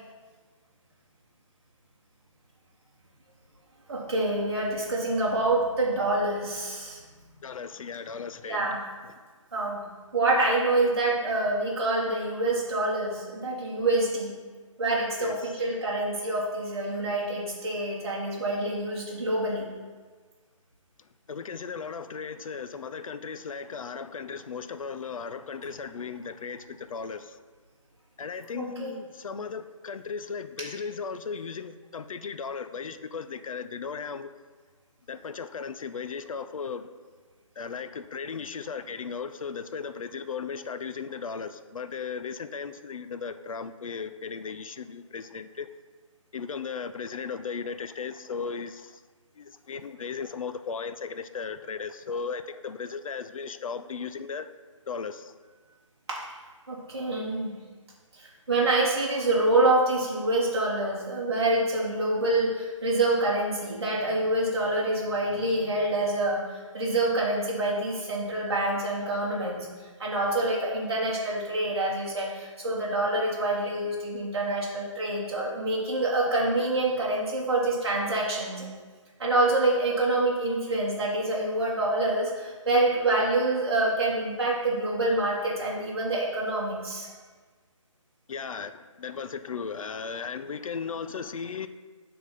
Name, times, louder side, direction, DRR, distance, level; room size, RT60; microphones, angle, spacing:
voice 1, 3.9-7.0 8.5-8.8 9.5-9.8 10.1-14.3 14.8-19.6 28.5-28.9 56.1-56.2 56.7-57.5 58.2-66.4 66.7-69.7 70.0-78.7 79.2-87.1, right 2 dB, 50° right, -4 dB, 1.0 m, -26 dB
voice 2, 7.4-8.6 15.2-15.5 21.3-27.4 28.2-34.3 35.1-36.9 37.6-45.7 46.3-48.9 49.4-54.5 54.9-55.3 88.3-91.7, left 5 dB, 85° left, 12 dB, 0.4 m, -36 dB
7.2 x 3.3 x 3.9 m, 1.4 s
hypercardioid pair, 180°, 17 cm